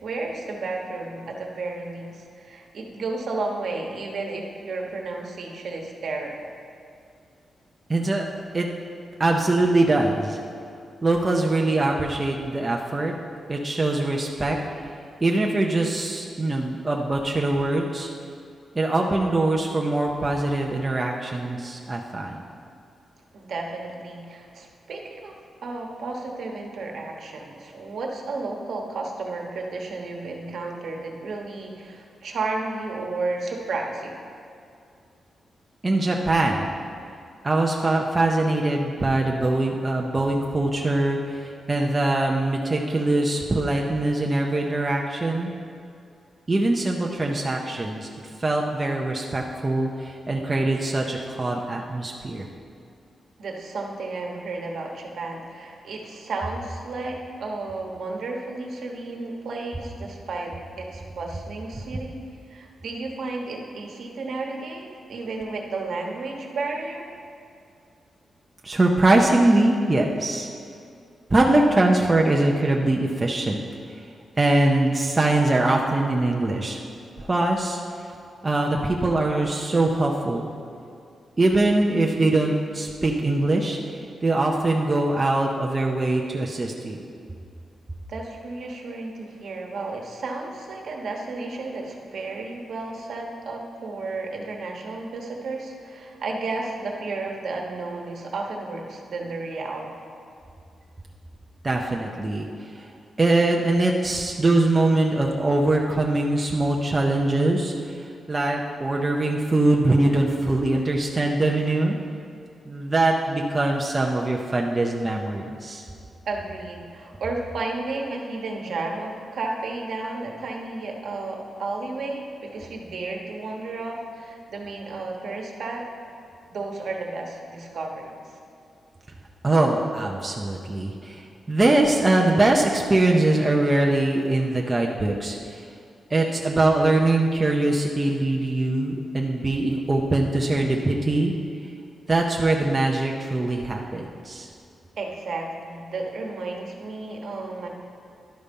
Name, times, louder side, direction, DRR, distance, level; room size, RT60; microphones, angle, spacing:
voice 1, 0.0-6.5 23.3-25.4 25.6-34.1 53.4-62.2 62.5-67.1 88.1-99.9 116.2-125.8 126.5-128.1 145.0-147.7, right 3 dB, 60° right, 1 dB, 1.1 m, -32 dB
voice 2, 7.9-8.3 8.5-8.7 9.2-10.4 11.0-13.1 13.5-14.6 15.2-18.1 18.7-22.4 35.8-36.7 37.4-45.5 46.5-48.1 48.4-52.5 68.6-70.5 71.3-73.6 74.0-74.1 74.4-76.8 77.2-77.8 78.4-80.5 81.4-87.0 101.6-102.9 103.2-111.9 112.7-115.8 129.4-135.6 136.1-141.3 142.1-144.5, right 2 dB, 20° right, -1 dB, 0.5 m, -22 dB
11.5 x 5.4 x 5.3 m, 2.4 s
wide cardioid pair, 175°, 0 cm